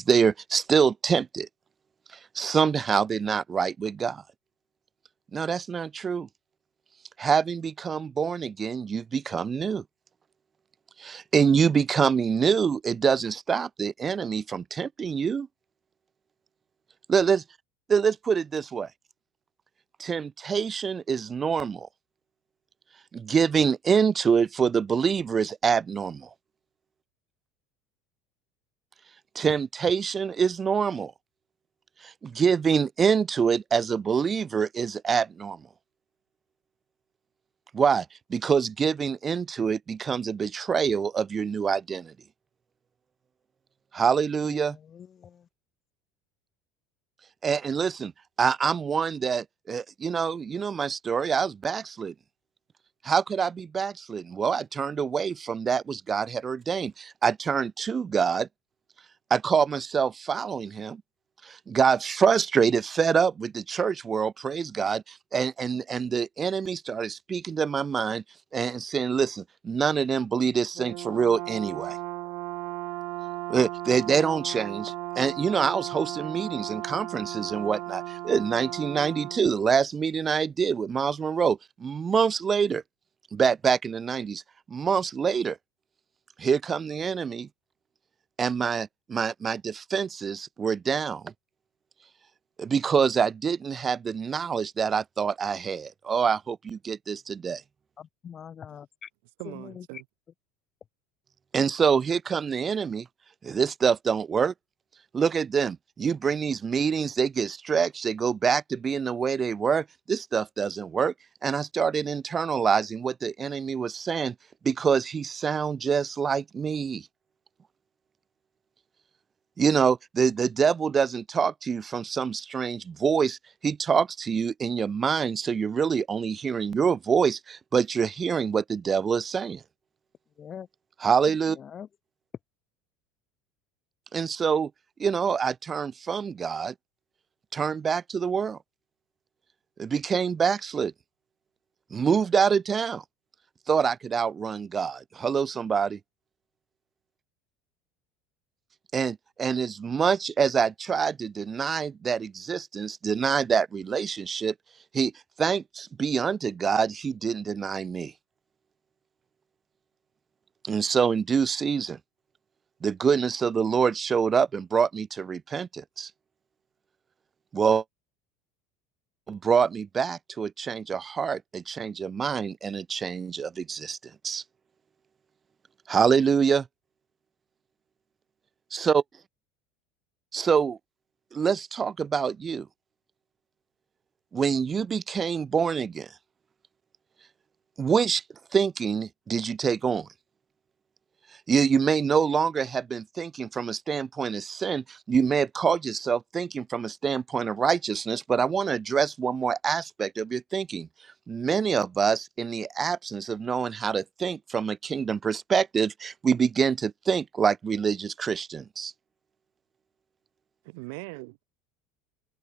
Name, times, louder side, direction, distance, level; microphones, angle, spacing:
voice 1, 0.0-1.5 2.3-4.2 5.3-6.3 7.2-9.8 11.0-15.5 17.1-17.4 17.9-18.9 20.0-21.9 23.1-26.3 29.3-31.1 32.0-35.6 37.7-42.1 43.9-44.8 47.4-48.1 48.4-52.1 53.0-58.5 59.3-61.0 61.4-68.2 68.5-72.0 73.5-82.8 83.3-84.4 84.7-85.6 86.4-87.5 88.4-91.3 92.6-97.6 101.5-103.1 103.4-104.5 105.1-111.1 111.4-114.3 114.6-117.1 119.6-123.4 123.6-129.6 131.0-131.6 134.1-134.7 135.0-136.7 137.5-138.6 139.8-140.9 141.9-143.0 143.7-146.0 148.9-154.5 154.9-155.1 155.4-158.1 160.6-162.0 162.8-166.1 167.5-167.8 169.3-174.0 174.2-174.4 175.9-176.6 178.7-179.0 180.3-180.8 181.3-182.7 184.3-186.1 187.8-188.2 188.5-190.1 191.5-200.9 201.3-208.9, right 6 dB, 25° right, 0.5 m, -26 dB
voice 2, 44.4-45.5 98.0-99.1 99.4-100.0 130.4-130.7 131.3-131.9, left 8 dB, 30° left, 5.7 m, -43 dB
Brass instrument, 70.8-79.5, right 23 dB, 60° right, 1.3 m, -36 dB
voice 3, 99.4-100.0 210.7-211.4, right 30 dB, 75° right, 5.2 m, -40 dB
cardioid pair, 145°, 0 cm